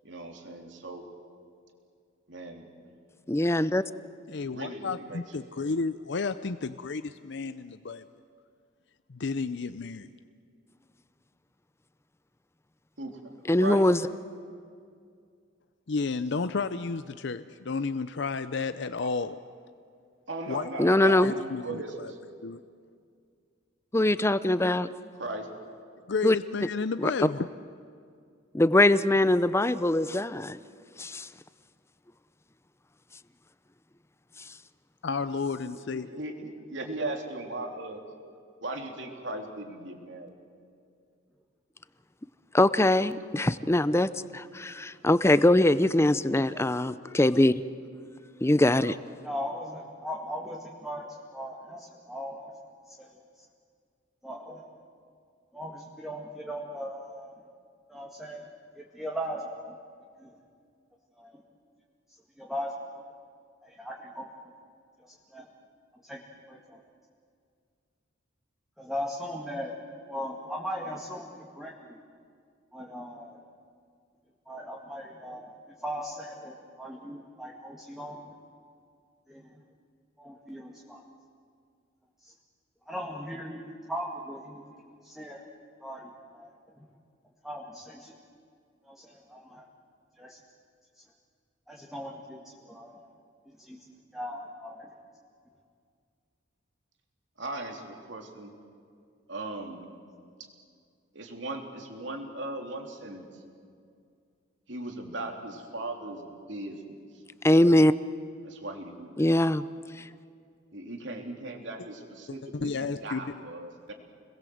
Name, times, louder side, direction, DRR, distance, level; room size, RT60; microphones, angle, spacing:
voice 1, 0.0-1.0 2.3-2.7 4.4-5.6 13.0-13.8 20.3-22.2 25.2-25.5 35.6-38.0 38.6-40.3 48.8-49.0 97.4-98.5 99.3-99.9 101.1-103.3 104.7-107.0 108.4-109.3 110.7-113.9, right 2 dB, 65° right, 3 dB, 3.3 m, -38 dB
voice 2, 3.3-3.8 13.5-14.0 20.8-21.3 23.9-24.9 26.2-26.4 27.0-27.1 28.5-30.6 31.0-31.3 42.5-47.5 48.4-49.0 107.4-107.9 109.2-109.6, left 1 dB, 15° left, 14 dB, 0.6 m, -22 dB
voice 3, 4.3-8.0 9.1-10.1 15.9-19.4 20.5-20.7 21.2-22.1 22.4-22.6 26.1-27.5 35.0-36.1 112.3-113.3, left 4 dB, 65° left, 11 dB, 0.6 m, -32 dB
voice 4, 49.2-52.5 53.0-53.1 54.2-54.7 55.5-57.3 57.9-58.5 58.8-59.7 60.2-60.3 61.2-61.4 62.4-63.0 63.6-64.3 65.3-65.5 66.0-66.2 66.5-66.8 68.8-69.8 70.1-72.0 72.7-73.4 74.5-75.5 75.8-78.3 79.3-79.5 80.2-81.0 82.2-82.3 82.9-85.4 85.8-86.5 87.4-88.1 88.9-89.7 90.2-90.4 91.7-92.4 92.7-93.1 93.6-93.8 94.1-94.9, equal, ahead, -2 dB, 2.1 m, -38 dB
30.0 x 21.5 x 7.9 m, 2.3 s
head